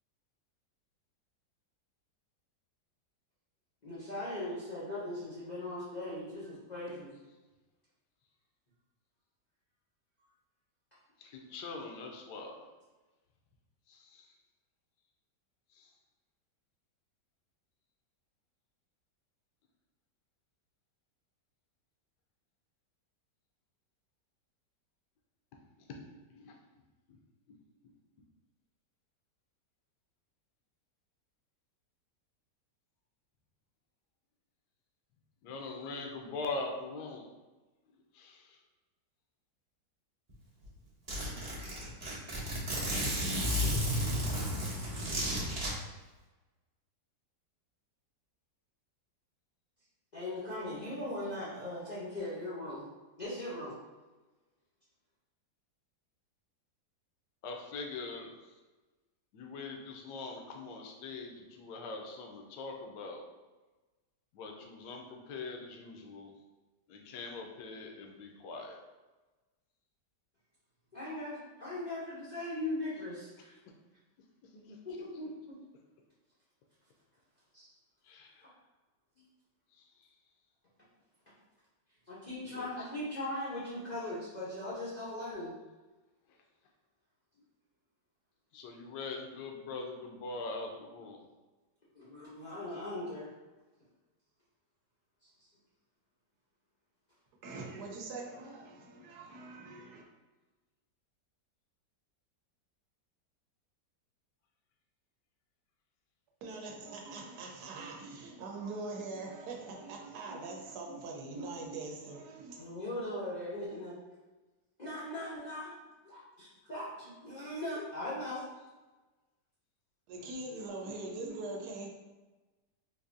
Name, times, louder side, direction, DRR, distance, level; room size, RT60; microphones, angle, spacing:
voice 1, 3.8-7.1 50.1-52.8 53.2-53.8 70.9-73.6 74.5-75.3 77.5-77.7 82.1-85.5 91.9-93.3 95.4-95.5 112.6-113.9 114.8-115.7 116.0-118.4, left 1 dB, 60° left, -9 dB, 0.4 m, -39 dB
voice 2, 11.2-12.7 13.9-14.3 15.7-15.9 25.8-26.6 27.1-27.2 27.5-27.6 35.4-37.3 38.1-38.6 57.4-58.5 59.3-63.2 64.3-66.3 66.9-68.8 74.7-74.8 78.0-78.5 79.2-79.3 79.7-80.1 82.4-82.9 88.5-91.2, left 3 dB, 80° left, 2 dB, 1.2 m, -43 dB
Zipper (clothing), 40.3-40.4 40.6-40.7 41.1-45.7, equal, 35° right, 0.6 m, -33 dB
voice 3, 97.4-100.0 106.4-112.7 120.1-121.9, right 3 dB, 70° right, 0 dB, 1.1 m, -42 dB
3.9 x 2.6 x 2.5 m, 1.2 s
omnidirectional pair, 1.9 m